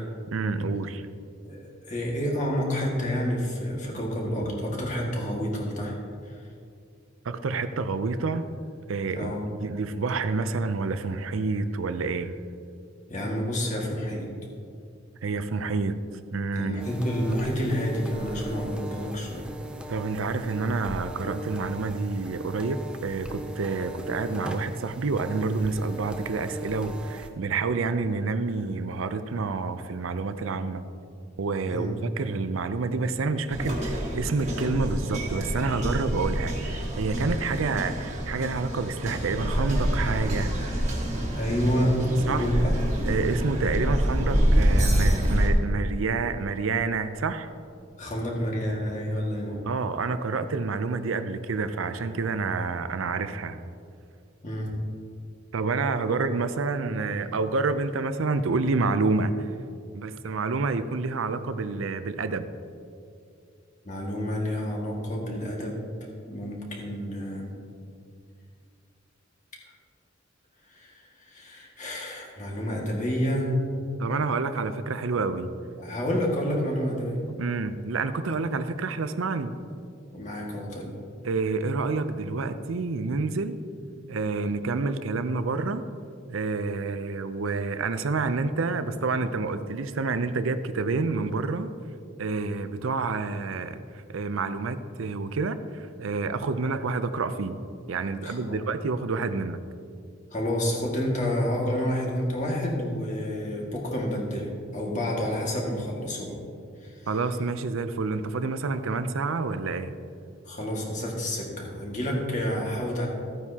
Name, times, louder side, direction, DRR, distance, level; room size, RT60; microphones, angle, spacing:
voice 1, 0.3-1.1 7.2-8.5 8.9-9.3 9.6-12.3 15.2-16.0 16.3-16.9 19.9-30.8 31.4-40.5 42.3-42.5 43.1-47.5 49.7-53.6 55.5-59.3 59.9-62.5 74.0-75.5 77.4-79.5 81.2-83.6 84.1-85.8 86.3-91.7 92.2-97.6 97.9-99.6 107.1-109.9, right 4 dB, 85° right, 11 dB, 0.5 m, -28 dB
voice 2, 1.4-5.9 6.2-6.4 9.1-9.4 13.1-14.2 16.5-19.5 31.7-31.9 41.3-42.7 48.0-49.7 54.4-54.8 63.8-65.8 66.3-67.5 70.7-73.5 75.8-77.2 80.1-80.9 98.2-98.6 100.3-106.4 106.8-107.1 110.5-113.1, equal, 35° left, -2 dB, 1.9 m, -29 dB
sound 1, 16.8-27.3, right 1 dB, 5° right, 0.5 m, -39 dB
sound 2, 33.5-45.5, equal, 35° right, 1.7 m, -26 dB
14.5 x 9.1 x 2.9 m, 2.4 s
head